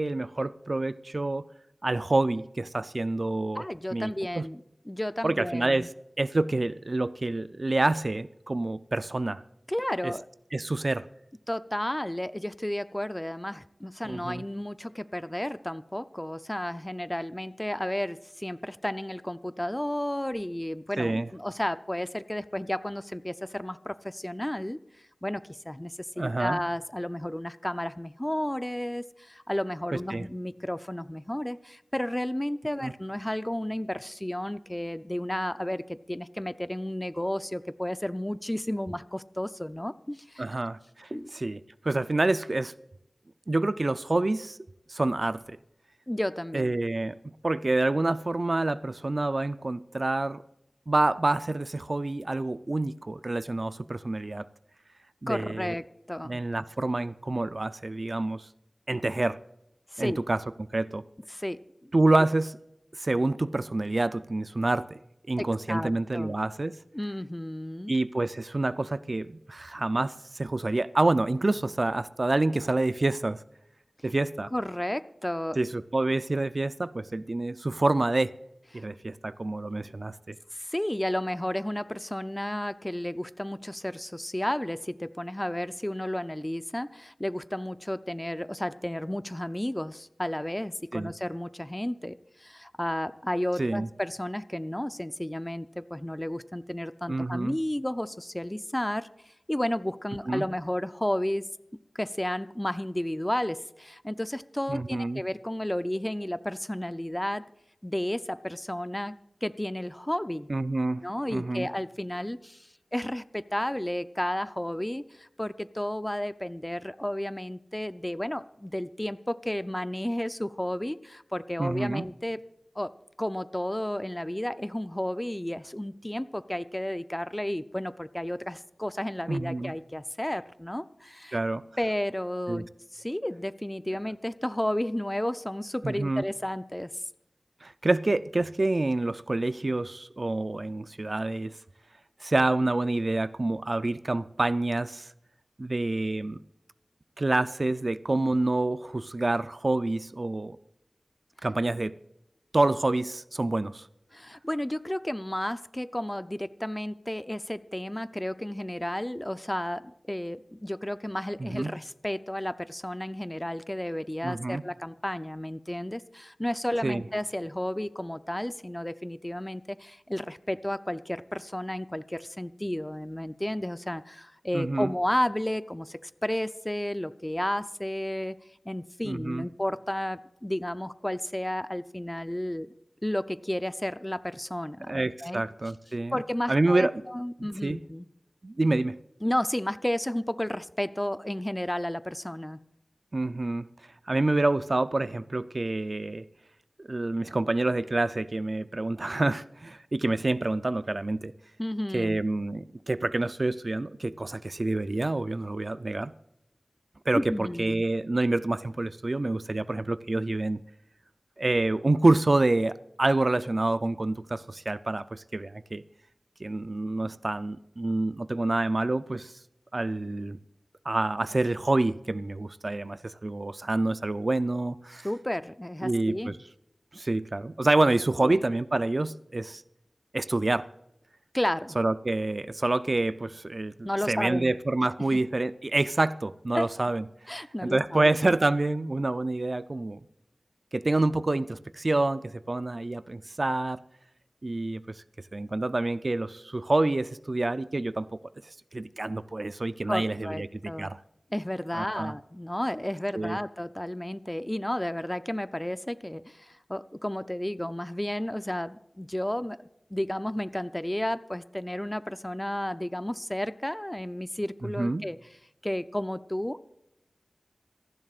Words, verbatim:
el mejor provecho al hobby que está Ah, haciendo yo mi hijo, pues, también, yo porque al final también. es es lo que lo que le hace como persona, Claro, es es su ser. total, eh, yo estoy de acuerdo y además, o sea, no hay Ujú, mucho que perder tampoco, o sea, generalmente, a ver, siempre están en el computador y bueno, sí, o sea, puede ser que después ya cuando se empiece a ser más profesional, bueno, quizás ajá, necesitas a lo mejor unas cámaras mejores, a lo mejor pues unos sí, micrófonos mejores, pero realmente, a ver, mm, no es algo, una inversión que de una, a ver, que tienes que meter en un negocio que puede ser muchísimo más costoso, ¿no? ajá, sí, pues al final es es yo creo que los hobbies son arte, Yo también. eh, porque de alguna forma la persona va a encontrar va va a hacer de ese hobby algo único relacionado a su personalidad, de Correcto. en la forma en cómo lo hace, digamos, en tejer, en tu Sí, caso concreto. sí, Tú lo haces según tu personalidad, tú tienes un arte, inconscientemente exacto. lo haces Ujú. y, pues, es una cosa que jamás se juzgaría. Ah, bueno, incluso hasta hasta de alguien que sale de fiestas de fiesta. Correcto. Si su hobby es ir de fiesta, pues, él tiene su forma de ir de fiesta, como lo mencionaste. Sí, y a lo mejor es una persona que le gusta mucho ser sociable. Si te pones a ver, si uno lo analiza, le gusta mucho tener, o sea, tener muchos amigos a la vez y Sí, conocer mucha gente. Ah, hay otras sí, personas que no, sencillamente, pues no le gustan tener tantos ujú, amigos o socializar y bueno, buscan a lo ujú, mejor hobbies que sean más individuales. Entonces, todo tiene que ujú, ver con el origen y la personalidad de esa persona que tiene el hobby, ujú, ¿no? Y ujú, que al final es respetable cada hobby, porque todo va a depender, obviamente, de, bueno, del tiempo que maneje su hobby, porque ujú, obviamente, o como todo en la vida, es un hobby y es un tiempo que hay que dedicarle y, bueno, porque hay otras cosas en la vida que ujú, hay que hacer, ¿no? claro, sí, Pero sí, definitivamente estos hobbies nuevos son súper ujú. interesantes. ¿Crees que crees que en los colegios o en ciudades sea una buena idea como abrir campañas de clases de cómo no juzgar hobbies o campañas de todos los hobbies son buenos? Bueno, yo creo que más que como directamente ese tema, creo que en general, o sea, eh, yo creo que más el- es el Ujú, respeto a la persona en general que debería hacer ujú. la campaña, ¿me entiendes? No es solamente Sí, hacia el hobby como tal, sino definitivamente el respeto a cualquier persona en cualquier sentido, ¿eh? ¿Me entiendes? O sea, eh, ujú, cómo hable, cómo se exprese, lo que hace, en fin, no ujú, importa, digamos, cuál sea al final lo que quiere hacer la persona, ¿okey? exacto, sí. Porque más A mí me que hubiera eso sí, ujú. dime, dime. No, sí, más que eso es un poco el respeto en general a la persona. Ujú. A mí me hubiera gustado, por ejemplo, que, l mis compañeros de clase que me preguntaban y que me siguen preguntando claramente, que, Ujú. mm, que por qué no estoy estudiando, que cosa que sí debería, obvio, no lo voy a negar, pero que por Ujú. qué no invierto más tiempo en el estudio. Me gustaría, por ejemplo, que ellos lleven, eh, un curso de algo relacionado con conducta social para, pues, que vean que que no están no tengo nada de malo, pues, al a hacer el hobby que a mí me gusta, y además es algo sano, es algo bueno, Súper, es y pues así. sí, claro. O sea, bueno, y su hobby Sí, también para ellos es estudiar, claro, solo que solo que, pues, eh, no lo se ven saben, de formas muy diferentes exacto, no lo saben. no lo Entonces, puede saben. ser también una buena idea como que tengan un poco de introspección, que se pongan ahí a pensar y, pues, que se den cuenta también que los su hobby es estudiar y que yo tampoco les estoy criticando por eso y que nadie les debería Correcto. criticar. Es Ajá, verdad, ¿no? Es sí. verdad, totalmente. Y no, de verdad que me parece que, o como te digo, más bien, o sea, yo, me digamos, me encantaría, pues, tener una persona, digamos, cerca en mi círculo Ujú, que que como tú,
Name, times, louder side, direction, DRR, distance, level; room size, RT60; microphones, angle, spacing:
voice 1, 0.0-1.4 1.8-3.6 3.9-4.5 5.2-5.9 6.2-9.4 10.0-10.1 10.5-11.1 14.0-14.4 21.0-21.3 26.2-26.6 30.1-30.3 32.8-32.9 40.4-42.7 43.5-44.6 44.9-45.6 46.5-47.2 47.4-50.4 50.9-54.4 55.2-55.8 56.2-58.5 58.9-59.4 60.0-60.4 60.7-61.0 61.9-62.5 62.9-65.0 65.3-66.7 67.9-73.4 74.0-74.5 75.6-78.3 78.7-80.3 90.9-91.1 93.6-93.9 97.1-97.6 100.3-100.5 104.7-105.2 110.5-111.0 111.3-111.7 121.6-122.1 129.3-129.7 131.3-131.6 132.5-132.6 135.8-136.2 137.6-141.6 142.2-145.1 145.6-146.4 147.2-150.6 151.4-151.9 152.5-153.9 161.4-161.7 164.2-164.6 166.8-167.0 174.5-174.9 179.0-179.5 184.9-186.2 186.5-187.0 187.4-187.8 188.4-189.0 193.1-193.7 194.1-196.2 196.8-201.3 201.9-206.1 207.1-210.6 211.4-215.8 216.4-219.3 219.7-220.4 220.9-225.1 225.8-226.4 226.9-229.6 230.1-230.6 231.8-237.0 237.6-240.0 240.7-243.8 244.4-245.0 245.3-248.1 248.7-251.0 251.7-252.1 253.1-253.4 264.6-265.0, right 2 dB, 60° right, 13 dB, 0.5 m, -27 dB
voice 2, 3.5-5.9 9.7-10.3 11.5-24.8 25.2-40.4 41.1-41.3 46.1-46.8 55.3-56.4 59.9-60.2 61.3-61.9 65.4-66.3 66.9-67.9 74.5-75.6 78.7-78.8 80.5-101.5 101.9-107.4 107.8-110.5 111.0-122.4 122.8-122.9 123.2-131.4 131.8-137.0 154.1-178.4 178.7-182.7 183.0-185.4 186.1-188.1 189.2-192.6 201.6-202.2 207.1-207.8 225.0-226.4 228.2-228.4 231.3-231.8 233.8-234.6 235.1-235.2 236.5-236.7 237.3-238.0 249.8-250.9 251.3-259.6 259.9-265.2 265.6-266.6, left 1 dB, 20° left, 12 dB, 0.5 m, -32 dB
27.5 x 11.0 x 2.5 m, 0.86 s
wide cardioid pair, 45°, 0 cm